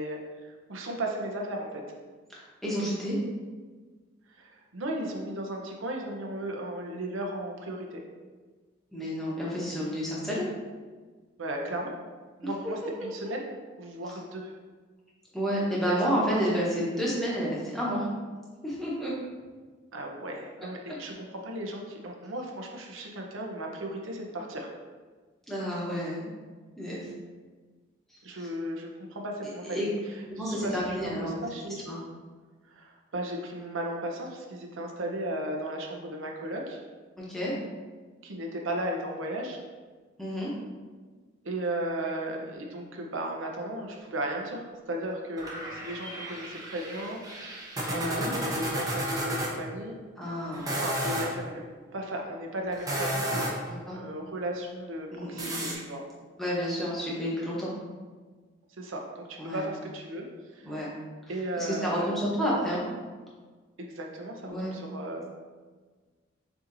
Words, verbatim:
Où sont passées mes affaires, en fait? Et ils ont jeté? Non, ils les ont mis dans un petit coin, ils ont mis en eux en les leurs en priorité. Mais non, et en fait, ils sont venus s'installer? Bah, clairement. Non, pour moi, c'était une semaine, voire deux. Ouais et bah, moi, en fait, elle est restée deux semaines, elle est restée un mois. Ah ouais, non mais et je comprends pas les gens qui m moi, franchement, je suis chez quelqu'un, ma priorité, c'est de partir. Ah ouais, yes. Je je comprends pas cette Et et mentalité et comment ça surtout s'est parce que je terminé alors, cette m'installe et tout. histoire? Bah, j'ai pris mon mal en patience parce qu'ils étaient installés, heu, dans la chambre de ma coloc OK. qui n'était pas là, elle était en voyage Mmh mh. et heu et donc heu, bah, en attendant, je pouvais rien dire. C'est-à-dire que bon, c'est des gens que je connaissais très bien, heu, c'est des anciens de ma famille. Ah. Enfin, on est fa heu, pas fa on n'est pas de la même famille, mais on a une, D'accord. heu, relation de Mmh mh, proximité, tu vois? mmh. Ouais, bien sûr, tu les connais depuis longtemps. C'est ça, donc tu peux pas Ouais. faire ce que tu veux Ouais. et Parce que ça retombe heu sur toi après, hein. Exactement, ça retombe Ouais. sur, heu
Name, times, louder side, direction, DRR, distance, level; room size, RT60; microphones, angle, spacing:
voice 1, 0.0-1.8 4.3-8.0 11.4-12.0 12.4-13.5 13.8-14.5 15.9-16.0 19.9-24.7 28.2-29.8 30.3-31.8 32.7-36.8 38.2-39.6 41.4-47.2 47.9-50.0 50.8-51.6 51.9-53.6 53.9-56.0 58.8-60.2 60.5-60.7 61.3-62.0 63.8-65.2, right 1 dB, 80° right, 1 dB, 0.8 m, -35 dB
voice 2, 2.3-3.2 8.9-10.5 12.8-13.3 15.3-18.1 18.6-19.1 20.6-21.0 25.5-26.3 26.8-27.1 28.1-28.5 29.6-29.9 30.3-31.3 31.9-32.0 37.2-37.5 40.2-40.5 47.9-48.3 50.2-50.7 53.9-54.0 55.1-55.7 56.4-57.7 59.4-59.7 60.6-60.9 61.2-61.3 61.6-62.8 64.5-64.7, equal, ahead, -7 dB, 1.0 m, -30 dB
sound 1, 45.4-49.5 50.5-51.3 52.7-53.7 55.4-55.7, right 1 dB, 20° right, 0.7 m, -32 dB
6.8 x 2.8 x 2.6 m, 1.4 s
head